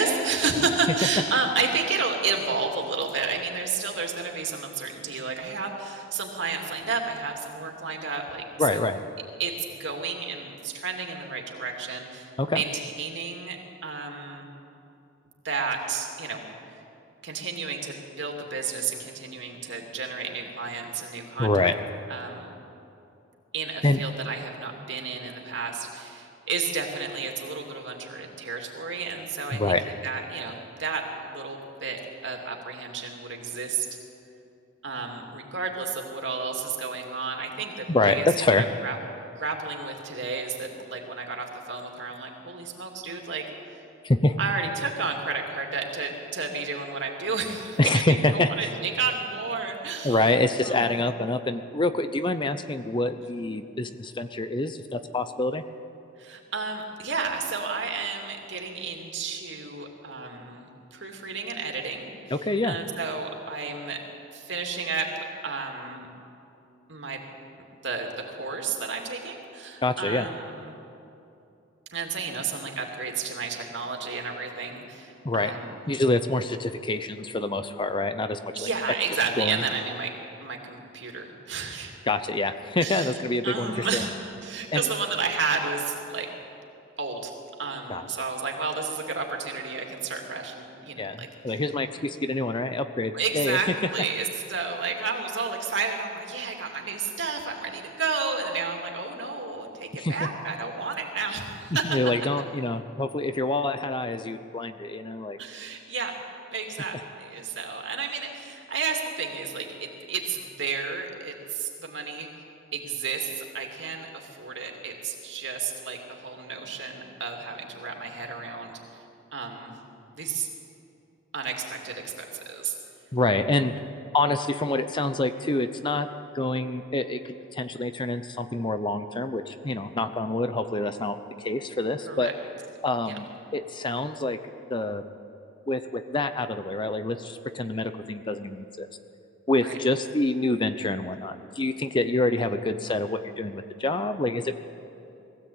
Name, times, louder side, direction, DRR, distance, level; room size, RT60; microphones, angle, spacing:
voice 1, 0.0-8.4 8.7-8.9 9.4-13.6 13.8-14.5 15.4-16.4 17.2-21.7 22.1-22.5 23.5-29.8 30.0-33.9 34.8-38.3 38.6-39.0 39.4-43.4 44.4-48.0 48.3-50.4 50.6-50.9 56.2-62.1 62.6-64.0 64.3-65.1 65.4-66.1 66.9-67.2 67.8-70.8 71.9-75.8 78.5-80.1 80.4-82.0 82.8-83.1 83.4-84.1 84.4-86.3 87.0-87.3 87.6-91.6 93.1-101.9 105.4-106.1 106.5-109.7 110.1-112.3 112.7-118.8 119.3-119.7 120.1-120.5 121.3-122.8 132.0-132.3 133.0-133.2 139.6-139.8, right 4 dB, 65° right, 2 dB, 2.7 m, -31 dB
voice 2, 8.6-9.0 12.4-12.6 21.4-21.7 23.8-24.0 29.5-29.8 37.9-38.6 44.0-44.4 47.8-48.7 50.0-55.6 62.3-62.8 69.8-70.3 75.2-75.5 75.9-78.7 79.4-79.6 82.0-84.0 84.7-84.8 87.9-88.0 91.0-93.6 99.9-100.2 101.8-105.4 123.1-123.7 124.1-126.1 126.3-132.3 132.8-133.3 133.5-134.4 134.7-135.0 135.7-138.9 139.5-144.6, left 2 dB, 25° left, 10 dB, 0.7 m, -26 dB
21.0 x 15.5 x 8.8 m, 2.7 s
head